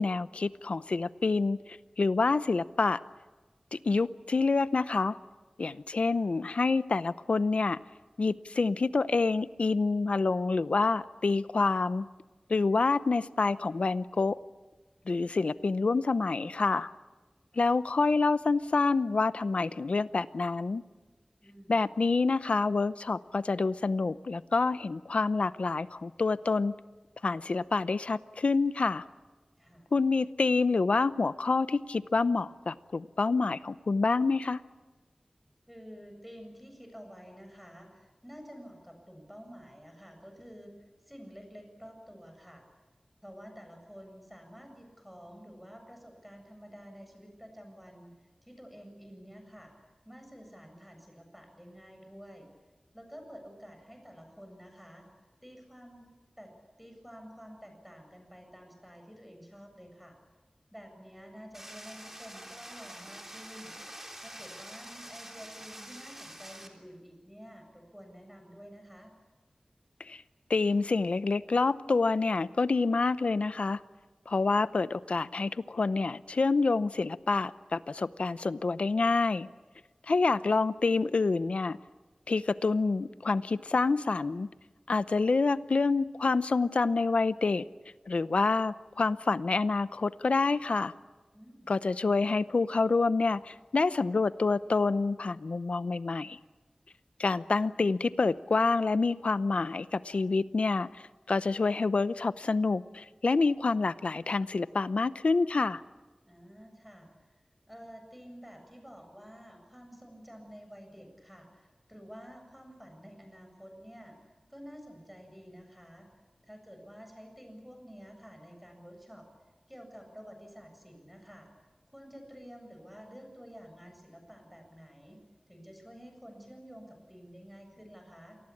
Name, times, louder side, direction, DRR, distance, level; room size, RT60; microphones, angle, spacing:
voice 1, 0.0-3.0 3.7-5.2 5.6-7.8 8.2-12.1 12.5-14.4 15.1-16.9 17.6-20.8 21.7-26.8 27.2-29.0 29.9-34.6 70.0-70.2 70.5-73.8 74.3-79.5 80.1-81.8 82.3-84.5 84.9-87.6 88.1-90.9 91.7-96.4 97.2-105.8, left 3 dB, 85° left, 14 dB, 0.7 m, -27 dB
voice 2, 21.4-21.8 29.6-29.9 35.7-40.7 41.1-42.7 43.2-48.1 48.4-49.7 50.0-52.5 52.9-55.1 55.4-56.1 56.4-56.5 56.8-60.2 60.7-63.8 64.2-69.1 91.3-91.7 106.2-107.1 107.7-114.2 114.5-116.1 116.4-119.3 119.7-121.5 121.9-125.2 125.5-128.4, equal, ahead, 4 dB, 7.5 m, -50 dB
sound 1, 61.5-66.7, right 1 dB, 15° right, 3.7 m, -46 dB
27.5 x 20.0 x 8.6 m, 1.2 s
wide cardioid pair, 70°, 2 cm